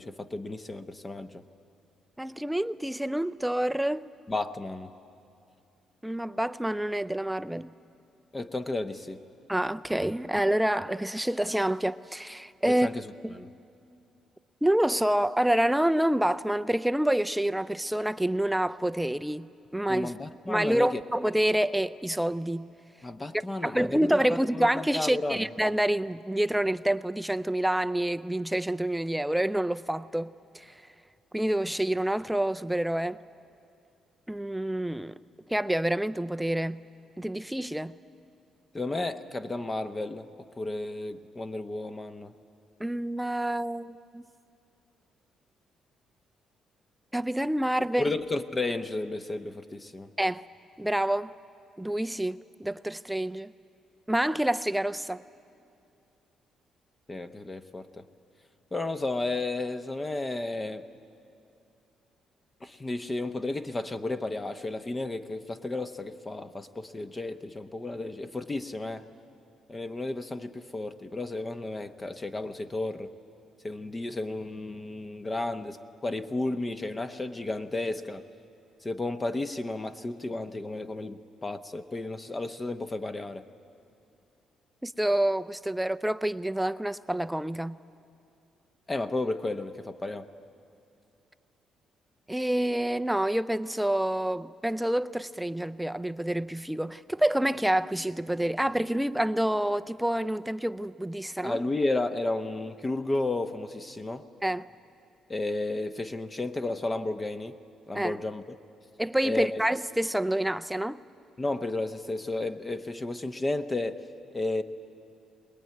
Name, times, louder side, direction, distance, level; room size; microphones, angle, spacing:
voice 1, 0.0-1.4 4.3-4.9 8.3-9.2 12.7-13.5 19.9-21.0 23.0-25.5 38.7-40.3 40.6-42.3 48.0-50.1 57.1-58.0 58.7-60.9 62.6-69.1 69.7-73.1 73.6-75.8 76.0-78.2 78.8-83.4 88.9-90.3 101.4-104.2 105.3-107.6 107.9-108.4 109.2-109.6 111.4-114.6, left 2 dB, 25° left, 0.9 m, -33 dB
voice 2, 2.2-4.0 6.0-7.7 9.5-12.9 13.2-13.4 14.6-20.1 20.5-22.7 23.6-30.6 31.3-33.2 34.3-35.2 35.5-36.8 37.2-37.9 42.8-44.2 47.1-48.0 50.2-50.4 50.8-51.3 51.8-53.5 54.1-55.2 84.8-87.8 92.3-101.6 104.4-104.7 107.9-108.2 109.0-111.0, right 1 dB, 5° right, 0.5 m, -27 dB
21.5 x 20.5 x 9.4 m
cardioid pair, 90°, 0 cm